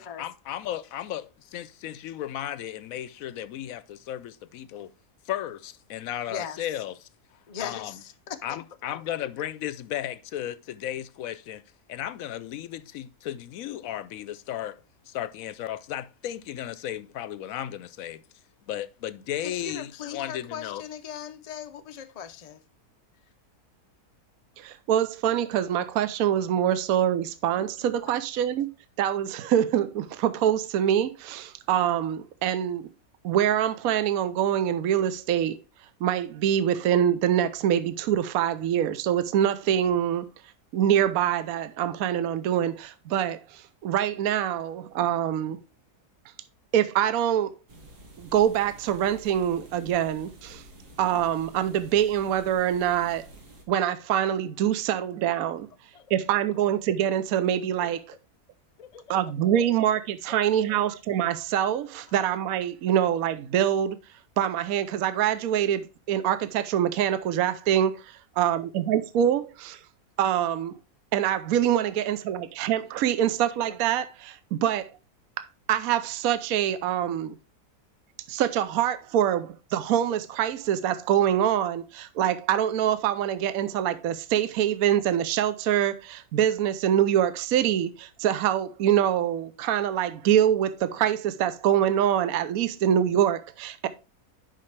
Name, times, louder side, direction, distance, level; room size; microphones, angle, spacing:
voice 1, 0.0-4.9 5.2-7.1 7.6-8.0 8.4-11.6 11.9-18.2 18.6-20.8, left 11 dB, 70° left, 0.9 m, -35 dB
voice 2, 7.5-8.6 19.4-22.6 27.8-28.0 55.9-56.1 57.8-57.9 58.8-59.8 60.3-60.8 73.6-73.8, left 8 dB, 90° left, 0.3 m, -40 dB
voice 3, 24.6-28.7 29.0-32.9 33.2-35.6 36.0-40.3 40.7-45.6 46.7-47.5 48.2-50.6 51.0-53.3 53.7-55.7 56.1-58.0 59.1-64.0 64.4-69.8 70.2-70.7 71.1-74.9 75.4-77.3 78.3-93.9, right 10 dB, 70° right, 1.1 m, -25 dB
sound 1, 47.7-53.6, right 1 dB, 85° right, 2.4 m, -49 dB
10.5 x 5.6 x 3.3 m
omnidirectional pair, 1.7 m